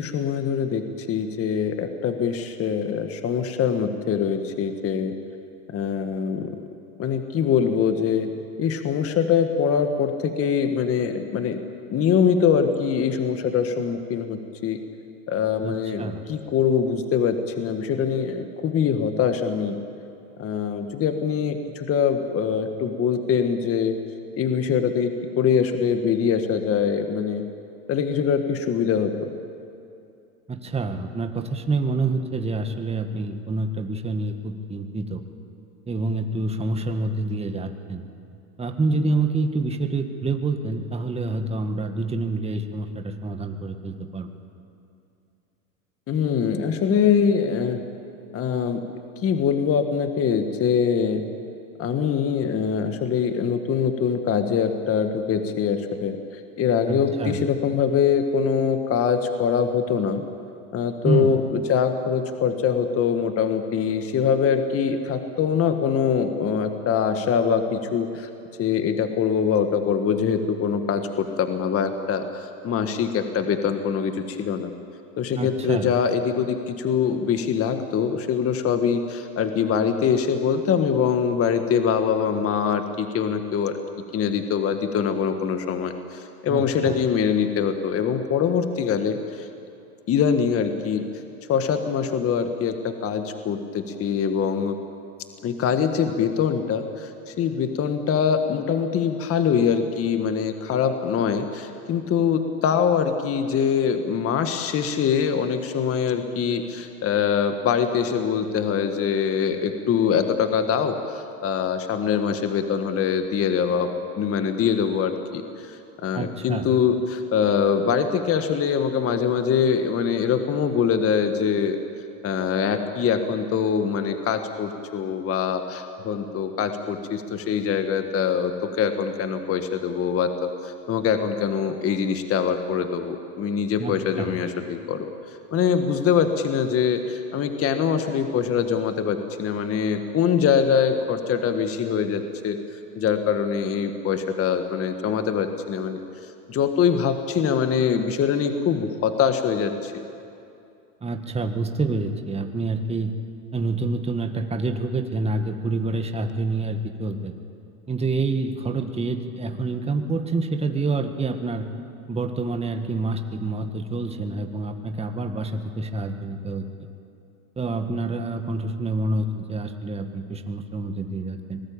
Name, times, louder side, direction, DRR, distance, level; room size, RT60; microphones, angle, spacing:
voice 1, 0.0-5.1 5.7-6.6 7.0-8.3 8.6-11.6 11.9-14.8 15.3-19.8 20.4-23.9 24.4-27.5 27.9-29.3 46.1-47.8 48.3-48.8 49.2-51.2 51.8-60.2 60.7-68.3 68.6-74.7 75.2-83.8 84.1-89.5 90.1-91.0 91.5-94.8 95.4-113.9 114.2-121.8 122.2-128.5 128.8-142.6 142.9-146.0 146.5-150.0, left 7 dB, 30° left, 7 dB, 1.7 m, -23 dB
voice 2, 15.6-16.2 30.5-35.2 35.9-38.0 38.6-44.3 56.9-57.4 61.0-61.3 75.3-75.9 86.5-87.0 116.1-116.7 133.8-134.4 151.0-153.2 153.5-157.3 157.9-161.7 162.1-166.6 167.6-171.6, right 3 dB, 15° right, 5 dB, 1.9 m, -27 dB
25.0 x 20.0 x 8.9 m, 2.6 s
supercardioid pair, 120°, 44 cm